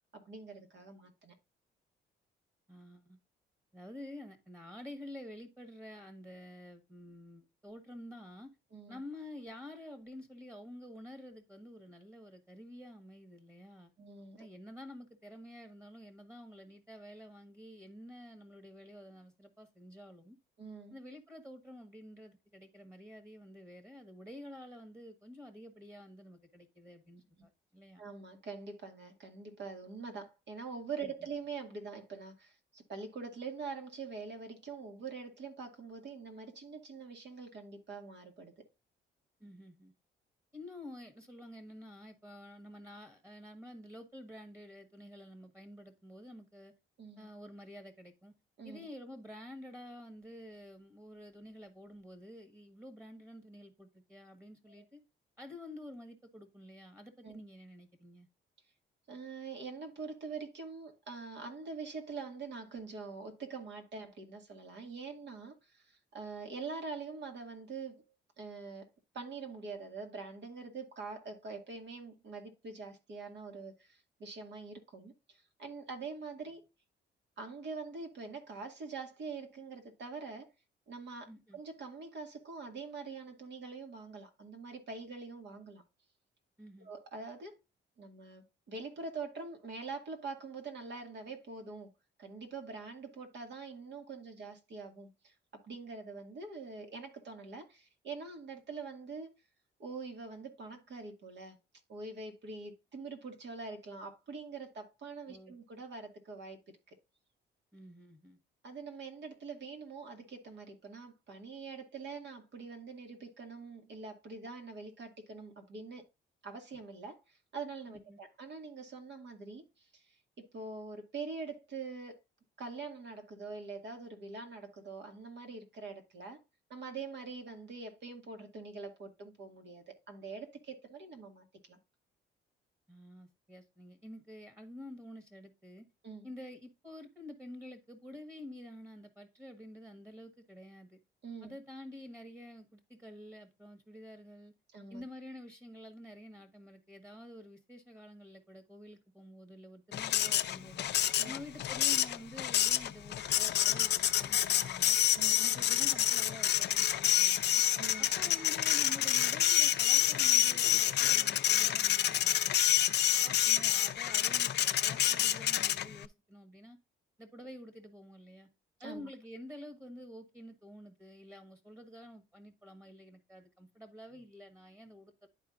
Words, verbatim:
அப்படிங்கிறதுக்காக மாத்துனேன். ஆ. அதாவது அந்த அந்த ஆடைகள்ல வெளிப்படுற அந்த ம் தோற்றம் தான், ம். நம்ம யாரு அப்படின்னு சொல்லி அவங்க உணர்றதுக்கு வந்து ஒரு நல்ல ஒரு கருவியா அமையுது இல்லையா? ம். ஏன்னா என்னதான் நமக்கு திறமையா இருந்தாலும், என்னதான் அவங்கள நீட்டா வேலை வாங்கி, என்ன நம்மளுடைய வேலையோ அத நம்ம சிறப்பா செஞ்சாலும், அந்த ம். வெளிப்புற தோற்றம் அப்படின்றதுக்கு கிடைக்கிற மரியாதையே வந்து வேற. அது உடைகளால வந்து கொஞ்சம் அதிகப்படியா வந்து நமக்கு கிடைக்குது அப்படின்னு சொல்றாங்க இல்லையா? ஆமா. கண்டிப்பாங்க. கண்டிப்பா. அது உண்மதான். ஏன்னா ஒவ்வொரு ம்ஹ்ம். இடத்துலயுமே அப்படிதான். இப்ப நான் ஸ் பள்ளிக்கூடத்துலேருந்து ஆரம்பிச்சு வேலை வரைக்கும் ஒவ்வொரு இடத்துலயும் பார்க்கும்போது, இந்த மாரி சின்ன சின்ன விஷயங்கள் கண்டிப்பா மாறுபடுது. ம்ஹ்ஹ்ம். இன்னும் என்ன சொல்லுவாங்க என்னன்னா, இப்போ நம்ம நா அ நார்மலா இந்த லோக்கல் பிராண்டட் துணிகள நம்ம பயன்படுத்தும்போது, நமக்கு அ ம். ஒரு மரியாதை கிடைக்கும். இதே ம். ரொம்ப பிராண்டடா வந்து ஒரு துணிகள போடும்போது, "இவ்ளோ பிராண்டடான துணிகள் போட்டிருக்கியா?" அப்படின்னு சொல்லிட்டு, அது வந்து ஒரு மதிப்ப குடுக்கும் இல்லையா? அத பத்தி ம். நீங்க என்ன நினைக்கிறீங்க? அ என்ன பொறுத்தவரைக்கும், அ அந்த விஷயத்துல வந்து நான் கொஞ்சம் ஒத்துக்க மாட்டேன் அப்படின்னு தான் சொல்லலாம். ஏன்னா, அ எல்லாராலயும் அத வந்து அ பண்ணிற முடியாது. அதாவது பிராண்டுங்கிறது கா க எப்பயுமே மதிப்பு ஜாஸ்தியான ஒரு விஷயமா இருக்கும். அண்ட் அதே மாதிரி அங்க வந்து இப்ப என்ன காசு ஜாஸ்தியா இருக்குங்கிறத தவிர, நம்ம ம்ஹ்ம். கொஞ்சம் கம்மி காசுக்கும் அதே மாரியான துணிகளையும் வாங்கலாம். அந்த மாரி பைகளையும் வாங்கலாம். ம்ஹ்ம். ஓ அதாவது நம்ம வெளிப்புற தோற்றம் மேலாப்புல பார்க்கும்போது நல்லா இருந்தாவே போதும். கண்டிப்பா பிராண்ட் போட்டா தான் இன்னும் கொஞ்சம் ஜாஸ்தியாகும். அப்படிங்கிறது வந்து எனக்கு தோணல. ஏன்னா, அந்த இடத்துல வந்து, "ஓ! இவ வந்து பணக்காரி போல. ஓ! இவ இப்படி திமிரு பிடிச்சவளா இருக்கலாம்." அப்படிங்கிற தப்பான ஓ! விஷயம் கூட வரதுக்கு வாய்ப்பு இருக்கு. ம்ஹ்ஹ்ம். அது நம்ம எந்த இடத்துல வேணுமோ அதுக்கேத்த மாரி. இப்ப நான் பணி இடத்துல நான் அப்படி வந்து நிரூபிக்கணும், இல்ல அப்படிதான் என்ன வெளிக்காட்டிக்கணும் அப்படின்னு அவசியம் இல்ல. அதனால நான் ம்ஹ்ம். விட்டுட்டேன். ஆனா நீங்க சொன்ன மாதிரி, இப்போ ஒரு பெரிய இடத்து கல்யாணம் நடக்குதோ, இல்ல ஏதாவது ஒரு விழா நடக்குதோ, அந்த மாரி இருக்கிற இடத்துல, நம்ம அதே மாரி வந்து எப்பயும் போடுற துணிகள போட்டும் போ முடியாது. அந்த இடத்துக்கு ஏத்த மாரி நம்ம மாத்திக்கலாம். ஆ சரியா சொன்னீங்க. எனக்கு அதுதான் தோணுச்சு அடுத்து. ம். இந்த இப்போ இருக்கிற இந்த பெண்களுக்கு புடவை மீதான அந்த பற்று அப்படின்றது அந்த அளவுக்கு கிடையாது. ம். அத தாண்டி நெறைய குர்த்திகள், அப்புறம் சுடிதார்கள் ஆமா. இந்த மாதிரியான விஷயங்கள்ல தான் நெறைய நாட்டம் இருக்கு. ஏதாவது ஒரு விசேஷ காலங்கள்ல கூட கோவிலுக்கு போம்போதோ, இல்ல ஒரு திருமணத்துக்கு போம்போதோ, நம்ம வீட்டு பெரியவங்க வந்து "ஏன் இத உடுத்துற? புடவை உடுத்திக்கோன்னு" சொல்லுவாங்க. "எனக்கு இப்படிதான் கம்ஃபர்டபுளா இருக்கு" அப்படின்னு சொல்லி சொல்லுவேன். அப்போ வந்து நம்மளுடைய உடையினுடைய கலாச்சாரம் வந்து அந்த இடத்துல நம்ம சரியா நம்ம அ பார்க்கணும். அத அதுவும் க கலாச்சார ரீதியாவும் நம்ம வந்து யோசிக்கணும் அப்டின்னா, இந்த புடவை உடுத்திட்டு போவோம் இல்லையா? அது ஆமா. உங்களுக்கு எந்த அளவுக்கு வந்து ஓகேன்னு தோணுது? இல்ல அவங்க சொல்றதுக்காக நம்ம பண்ணிட்டு போலாமா? இல்ல எனக்கு அது கம்ஃபர்டபுளாவே இல்ல. நான் ஏன் அத உடுத்தணும்?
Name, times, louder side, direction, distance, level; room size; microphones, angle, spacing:
voice 1, 0.1-1.3 8.7-9.0 14.0-14.5 20.6-20.9 28.0-38.5 47.0-47.3 48.6-48.9 54.8-54.9 57.2-57.4 59.1-68.0 68.4-68.9 69.1-76.7 77.4-80.5 80.9-85.8 86.8-87.6 88.0-91.9 92.2-99.3 99.8-101.6 101.9-106.6 106.9-107.0 108.6-116.0 116.4-120.1 120.4-122.2 122.6-126.4 126.7-131.8 136.0-136.3 141.2-141.5 144.7-145.0 150.2-150.4 151.2-151.4 155.1-155.4 157.8-158.4 168.8-169.1, right 4 dB, 60° right, 2.1 m, -44 dB
voice 2, 2.7-3.2 3.7-8.5 8.9-13.9 14.4-20.4 20.9-28.0 31.0-31.1 39.4-39.9 40.5-46.7 47.2-48.3 48.6-55.0 55.4-58.3 81.3-81.6 86.6-86.9 105.3-105.6 107.7-108.4 117.9-118.2 132.9-135.9 136.2-141.0 141.4-144.5 144.9-150.9 151.2-155.0 155.4-157.6 158.0-162.4 163.2-166.8 167.2-168.5 168.8-175.3, left 1 dB, 15° right, 1.6 m, -50 dB
Printer, 149.9-166.0, left 12 dB, 60° left, 0.5 m, -28 dB
11.5 x 4.4 x 2.5 m
cardioid pair, 90°, 20 cm